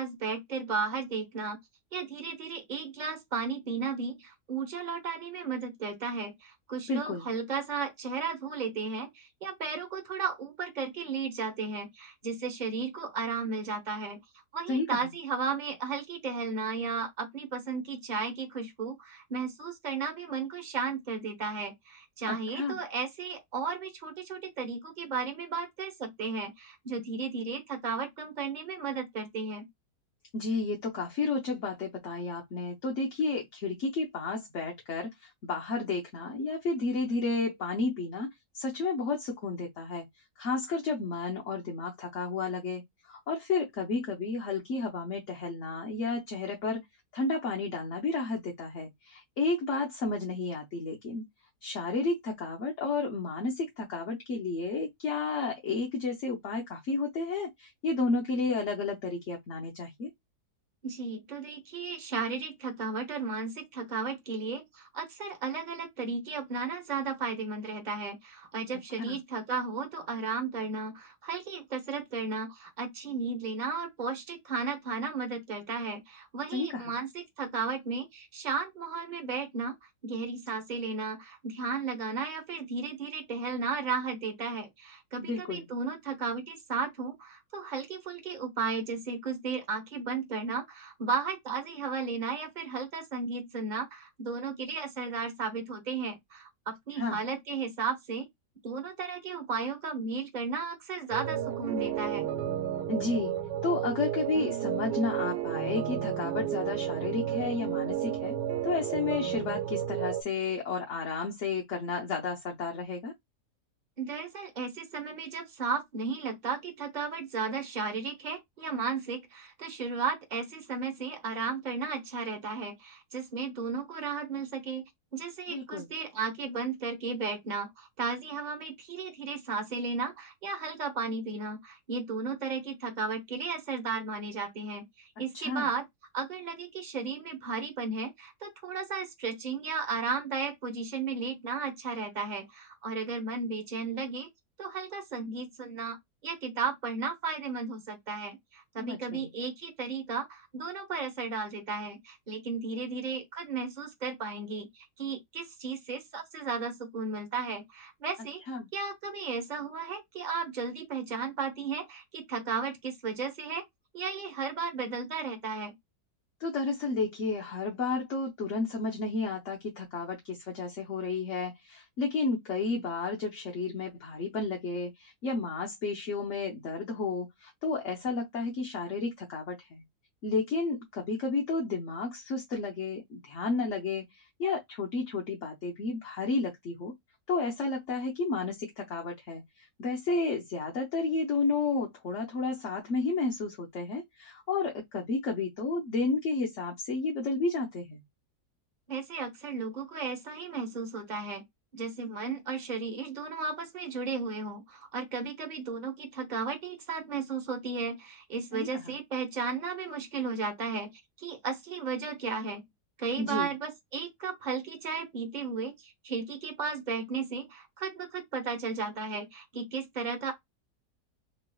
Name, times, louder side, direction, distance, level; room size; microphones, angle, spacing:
voice 1, 0.0-1.6 1.9-14.2 14.5-29.7 60.8-79.7 80.0-98.3 98.6-102.3 114.0-135.8 136.1-144.3 144.6-146.0 146.2-158.4 158.7-163.6 163.9-165.7 198.9-201.4 201.7-212.6 213.0-220.3, right 5 dB, 35° right, 1.0 m, -34 dB
voice 2, 6.9-7.3 14.7-15.0 22.3-22.8 30.3-38.3 38.5-40.1 40.4-46.8 47.1-51.2 51.6-60.1 68.9-69.2 76.5-77.0 85.2-85.7 96.9-97.2 102.9-103.3 103.6-108.4 108.6-113.1 125.5-125.9 135.3-135.7 148.8-149.3 158.5-158.7 166.4-179.8 180.2-186.9 187.3-198.0 208.5-208.9 213.2-213.5, left 3 dB, 55° left, 0.9 m, -32 dB
sound 1, 101.1-110.2, right 11 dB, 85° right, 1.2 m, -32 dB
3.2 x 3.0 x 2.3 m
omnidirectional pair, 1.8 m